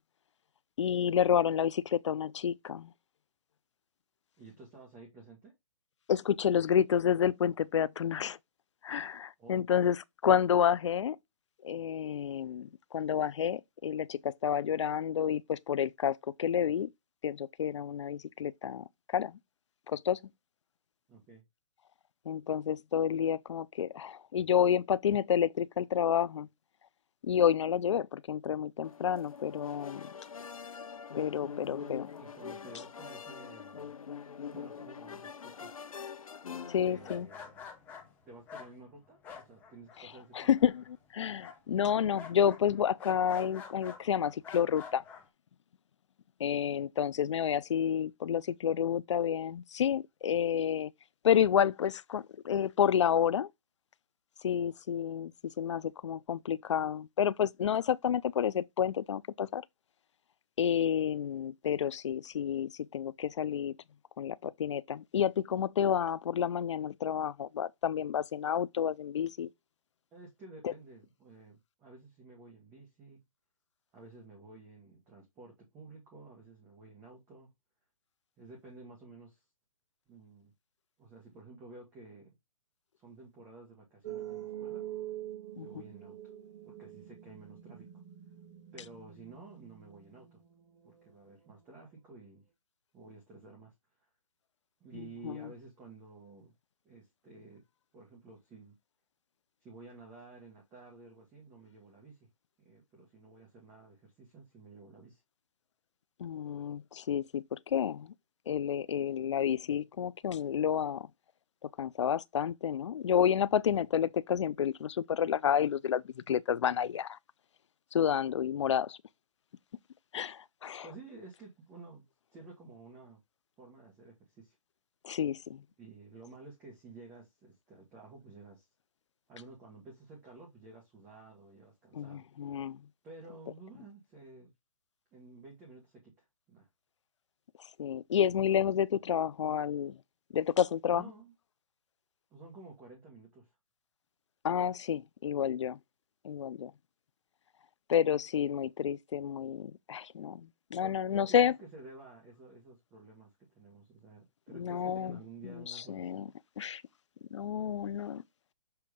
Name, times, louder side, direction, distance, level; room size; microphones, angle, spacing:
voice 1, 0.8-2.9 6.1-8.4 8.8-11.2 11.6-16.9 17.2-19.4 19.9-20.2 22.3-26.5 27.2-30.1 31.1-32.1 36.7-37.3 40.3-45.0 46.4-50.9 51.2-53.5 54.4-55.3 55.6-59.6 60.6-63.7 64.2-69.5 70.6-70.7 85.6-85.7 94.9-95.5 106.2-108.1 108.5-111.1 111.6-117.2 117.9-119.0 120.1-120.9 125.0-125.6 131.9-132.8 137.8-140.0 140.3-141.1 144.4-145.8 146.2-146.7 147.9-151.5 154.5-156.3 156.6-156.8 157.3-158.2, left 9 dB, 60° left, 0.4 m, -30 dB
voice 2, 4.4-5.5 9.4-9.6 21.1-21.4 31.8-33.9 34.5-35.8 36.8-37.6 38.3-40.5 70.1-73.2 73.9-77.5 78.4-79.4 80.1-80.5 81.0-82.4 83.0-84.8 85.6-86.3 86.7-88.0 88.7-90.4 90.8-92.4 92.9-94.1 94.8-96.5 96.8-97.6 97.9-98.8 99.6-102.3 102.6-105.2 120.2-120.3 120.8-122.1 122.3-123.2 123.6-124.6 125.8-128.7 129.3-132.2 133.0-134.5 135.1-136.7 140.9-141.3 142.3-143.5 150.8-156.3, right 3 dB, 10° right, 1.2 m, -52 dB
sound 1, 28.8-37.1, left 7 dB, 80° left, 0.9 m, -44 dB
sound 2, 37.0-40.2 40.5-41.0 41.4-44.0 44.4-45.2, left 6 dB, 10° left, 0.8 m, -48 dB
sound 3, 84.0-91.0, right 13 dB, 60° right, 2.9 m, -45 dB
6.9 x 2.7 x 5.0 m
hypercardioid pair, 165°, 17 cm